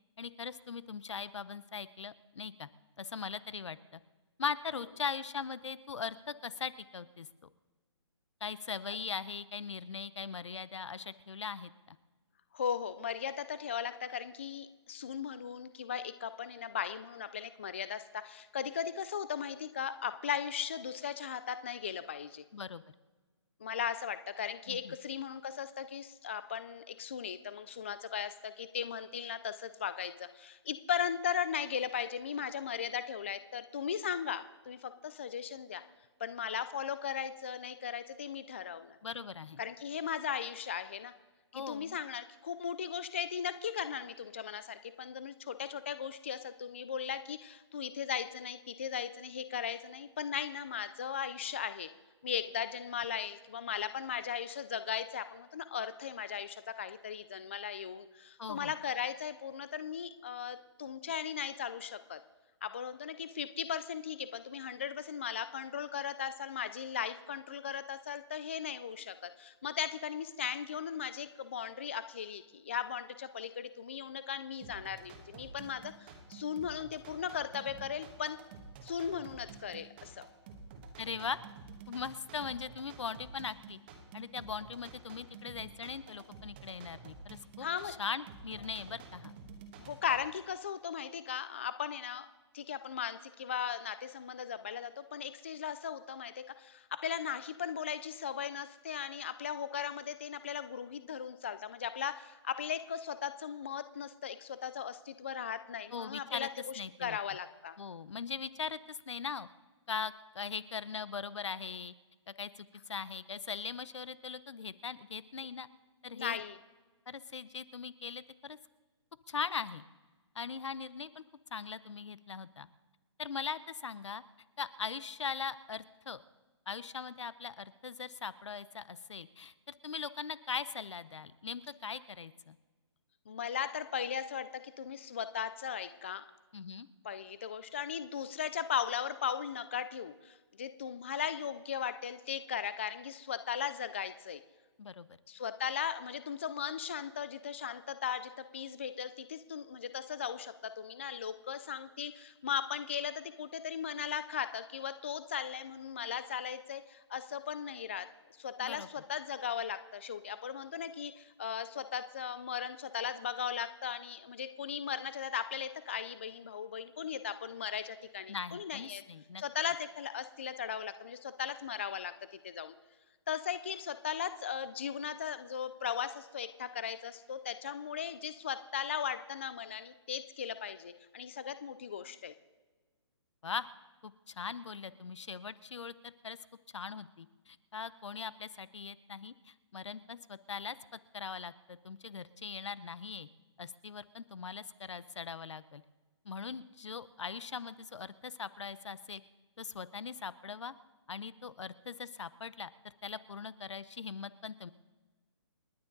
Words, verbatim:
आणि खरंच तुम्ही तुमच्या आई-बाबांचं ऐकलं, नाही का? असं मला तरी वाटतं. मग आता रोजच्या आयुष्यामध्ये तू अर्थ कसा टिकवतेस तो? काही सवयी आहे, काही निर्णय, काही मर्यादा अशा ठेवल्या आहेत का? हो, हो. मर्यादा तर ठेवाव्या लागतात कारण की सून म्हणून किंवा एक आपण आहे ना बाई म्हणून आपल्याला एक मर्यादा असतात. कधी-कधी कसं होतं माहिती का? आपलं आयुष्य दुसऱ्याच्या हातात नाही गेलं पाहिजे. बरोबर. मला असं वाटतं कारण की हं, एक हं. स्त्री म्हणून कसं असतं की स आपण एक सून आहे, तर मग सुनाचं काय असतं की ते म्हणतील ना तसंच वागायचं. इथपर्यंत तर नाही गेलं पाहिजे. मी माझ्या मर्यादा ठेवल्या आहेत. तर तुम्ही सांगा, तुम्ही फक्त सजेशन द्या. पण मला फॉलो करायचं, नाही करायचं ते मी ठरवणार. बरोबर आहे. कारण की हे माझं आयुष्य आहे ना, की तुम्ही हो, सांगणार की खूप मोठी गोष्ट आहे ती नक्की करणार मी तुमच्या मनासारखी. पण जर छोट्या-छोट्या गोष्टी असतात तुम्ही बोलला की तू इथे जायचं नाही, तिथे जायचं नाही, हे करायचं नाही. पण नाही ना, माझं आयुष्य आहे. मी एकदा जन्माला येईल किंवा मला पण माझ्या आयुष्यात जगायचंय. आपण म्हणतो ना, अर्थ आहे माझ्या आयुष्याचा काहीतरी जन्माला येऊन. तो हो, मला हो. करायचा आहे पूर्ण. तर मी अ, तुमच्या ह्याने नाही चालू शकत. आपण म्हणतो ना, की पन्नास टक्के ठीक आहे, पण तुम्ही शंभर टक्के मला कंट्रोल करत असाल, माझी लाईफ कंट्रोल करत असाल, तर हे नाही होऊ शकत. मग त्या ठिकाणी मी स्टँड घेऊन माझी एक बाउंडरी आखलेली आहे, की ह्या बाउंडरीच्या पलीकडे तुम्ही येऊ नका आणि मी जाणार नाही. म्हणजे मी पण माझं सून म्हणून ते पूर्ण कर्तव्य करेल, पण सून म्हणूनच करेल असं. अरे वाह! मस्त म्हणजे तुम्ही बाउंडरी पण आखली आणि त्या बाउंडरीमध्ये तुम्ही तिकडे जायचं नाही आणि ते लोकं पण इकडे येणार नाही. खरंच खूप हां, छान निर्णय आहे बरं का हा. हो, कारण की कसं होतं माहिती आहे का? आपण आहे ना, ठीक आहे आपण मानसिक किंवा नातेसंबंध जपायला जातो. पण एक स्टेजला असं होतं माहिती आहे का? आपल्याला नाही पण बोलायची सवय नसते आणि आपल्या होकारामध्ये ते ना आपल्याला गृहीत धरून चालतात. म्हणजे आपला आपल्याला एक स्वतःचं मत नसतं, एक स्वतःचं अस्तित्व राहत नाही. हो, म्हणून आपल्याला त्या विचारतच नाही गोष्टी ते कराव्या लोकं. लागतात. हो, म्हणजे विचारतच नाही ना हो, का का हे करणं बरोबर आहे, का काही चुकीचं आहे, काही सल्ले-मशवरे ते लोकं घेतात घेत नाही ना. तर हे नाही. खरंच हे जे तुम्ही केलं ते खरंच खूप छान आहे आणि हा निर्णय पण खूप चांगला तुम्ही घेतला होता. तर मला आता सांगा, का आयुष्याला अर्थ आयुष्यामध्ये आपला अर्थ जर सापडवायचा असेल, तर तुम्ही लोकांना काय सल्ला द्याल? नेमकं काय करायचं? मला तर पहिले असं वाटतं, की तुम्ही स्वतःचं ऐका. हं, पहिली तर गोष्ट आणि दुसऱ्याच्या पावलावर पाऊल नका ठेवू. जे तुम्हाला योग्य वाटेल ते करा. कारण की स्वतःला जगायचंय. बरोबर. स्वतःला म्हणजे तुमचं मन शांत, जिथं शांतता, जिथं पीस भेटेल तिथेच तुम म्हणजे तसं जाऊ शकता तुम्ही ना. लोकं सांगतील, मग आपण केलं तर ते कुठेतरी मनाला खातं किंवा तो चाललाय म्हणून मला चालायचंय असं पण नाही राहत. स्वतःला बरोबर. स्वतःच जगावं लागतं शेवटी. आपण म्हणतो ना, की अ, स्वतःचं मरण स्वतःलाच बघावं लागतं आणि म्हणजे कोणी मरणाच्या त्यात आपल्याला येतं का आई-बहीण, भाऊ-बहीण कोण येतं आपण मरायच्या ठिकाणी? नाही, कोणी नाही कोणीच येत. नाही. स्वतःलाच नक्कीच. एकट्याला अस्थिला चढावं लागतं. म्हणजे स्वतःलाच मरावं लागतं तिथे जाऊन. तसं आहे की स्वतःलाच अ, जीवनाचा जो प्रवास असतो एकटा करायचा असतो. त्याच्यामुळे जे स्वतःला वाटतं ना मनाने तेच केलं पाहिजे आणि ही सगळ्यात मोठी गोष्ट आहे. वाह! खूप छान बोलल्या तुम्ही. शेवटची ओळ तर खरंच खूप छान होती. का कोणी आपल्यासाठी येत नाही. मरण पण स्वतःलाच पत्करावं लागतं. तुमचे घरचे येणार नाहीये. अस्तीवर पण तुम्हालाच करा चढावं लागेल. म्हणून जो आयुष्यामध्ये जो अर्थ सापडायचा असेल, तो स्वतःने सापडवा आणि तो अर्थ जर सापडला, तर त्याला पूर्ण करायची हिंमत पण तुम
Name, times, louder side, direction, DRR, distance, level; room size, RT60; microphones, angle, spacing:
voice 1, 0.2-2.7 3.0-4.0 4.4-7.3 8.4-12.0 22.5-22.8 24.7-24.9 39.0-39.6 41.5-42.0 58.4-58.7 81.0-81.4 81.9-83.8 84.1-89.3 105.9-106.5 106.8-107.2 107.8-109.5 109.9-111.9 112.3-115.7 116.0-116.4 117.1-118.6 119.3-119.8 120.3-121.2 121.5-122.7 123.2-124.2 124.6-126.2 126.7-132.6 136.5-136.9 144.8-145.1 158.6-158.9 168.3-169.4 183.4-183.7 184.0-186.4 186.7-193.3 193.6-195.8 196.2-199.2 199.6-200.7 201.1-202.7 203.0-204.7, left 6 dB, 75° left, 17 dB, 0.8 m, -40 dB
voice 2, 12.5-22.4 23.6-35.8 36.2-39.0 39.6-41.1 41.5-51.9 52.2-62.2 62.6-78.4 78.8-80.3 87.6-87.9 89.8-92.3 92.5-106.5 107.0-107.7 116.1-116.6 133.3-136.2 137.0-144.4 145.3-158.1 158.4-169.0 169.4-172.7 173.3-182.3, left 8 dB, 25° left, 13 dB, 0.3 m, -37 dB
sound 1, 74.6-90.2, right 4 dB, 20° right, 1.3 m, -51 dB
29.0 x 9.9 x 3.9 m, 1.3 s
hypercardioid pair, 170°, 15 cm